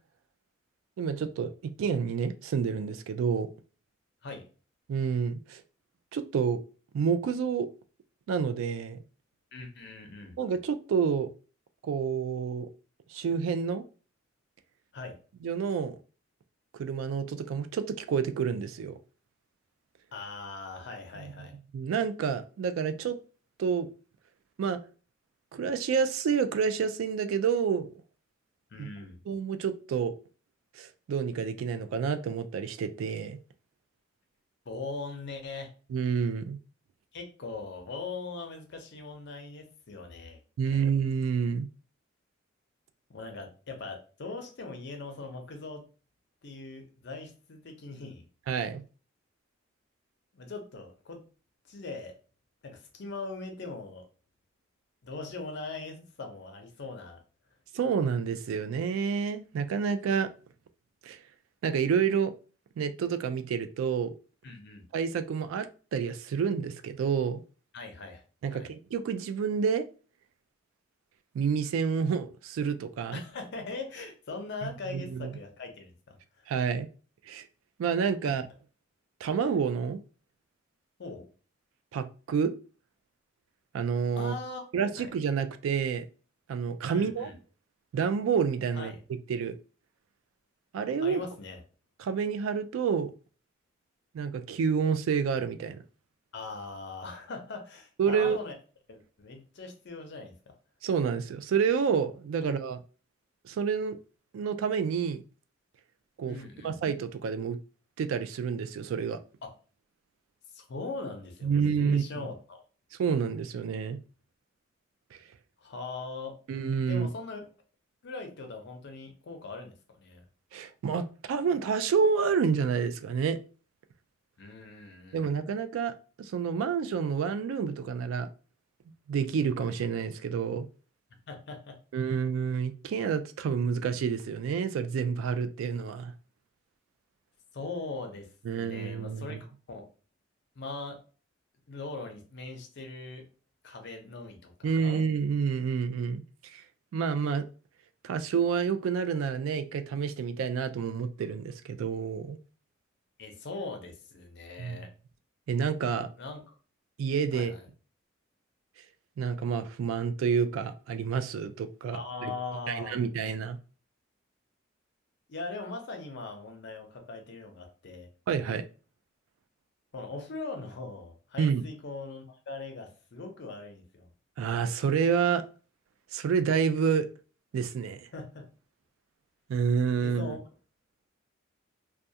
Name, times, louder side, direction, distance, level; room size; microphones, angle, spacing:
voice 1, 1.0-3.5 4.9-5.6 6.1-6.6 6.9-7.7 8.3-9.0 10.4-11.3 11.8-12.7 13.1-13.8 15.4-16.0 16.8-18.9 21.2-21.3 21.7-23.2 23.6-23.9 24.6-24.8 25.5-27.9 28.8-28.9 29.3-30.1 30.8-33.4 35.9-36.6 40.6-41.7 48.5-48.8 57.7-60.3 61.0-61.2 61.6-62.3 62.8-64.1 64.9-67.4 68.4-69.9 71.3-73.2 74.6-75.4 76.5-76.9 77.3-77.5 77.8-78.4 79.2-80.0 81.9-82.5 83.7-84.3 84.7-86.0 86.5-87.3 87.9-88.9 89.3-89.6 90.7-91.2 92.0-93.1 94.1-95.8 98.0-98.4 100.8-102.8 103.4-104.0 104.3-105.2 106.2-106.4 106.6-107.6 108.0-109.2 111.4-112.3 113.0-114.0 116.5-117.1 120.5-123.4 125.1-128.3 129.1-130.7 131.9-136.1 138.5-139.4 144.6-146.6 146.9-147.4 148.0-152.4 154.6-154.8 155.5-156.1 157.0-157.5 159.2-162.3 162.7-163.6 168.3-168.6 171.4-171.6 174.4-175.4 176.1-177.1 177.5-178.0 179.5-180.4, right 6 dB, 85° right, 0.3 m, -29 dB
voice 2, 9.5-10.4 14.9-15.2 20.1-21.6 28.7-29.2 34.7-35.7 37.1-40.4 40.6-40.9 43.1-45.8 46.4-48.2 50.3-51.2 51.7-52.2 52.6-54.0 55.0-57.2 64.4-64.9 67.7-68.2 68.5-68.7 73.1-76.5 78.2-78.3 81.0-81.3 84.2-84.6 85.0-85.1 86.9-87.3 88.7-89.0 91.0-91.6 96.3-98.5 98.9-100.3 102.4-102.5 106.3-106.8 109.4-109.5 110.5-112.6 115.6-116.3 116.9-117.4 118.0-120.2 124.4-125.2 131.3-131.8 132.1-132.2 137.5-139.8 140.6-141.0 141.7-143.2 143.6-145.1 153.2-154.9 156.2-156.5 157.3-157.6 161.9-163.1 165.3-168.1 169.9-174.1 178.1-178.5 180.0-180.4, left 3 dB, 60° left, 0.6 m, -40 dB
2.3 x 2.2 x 2.7 m
head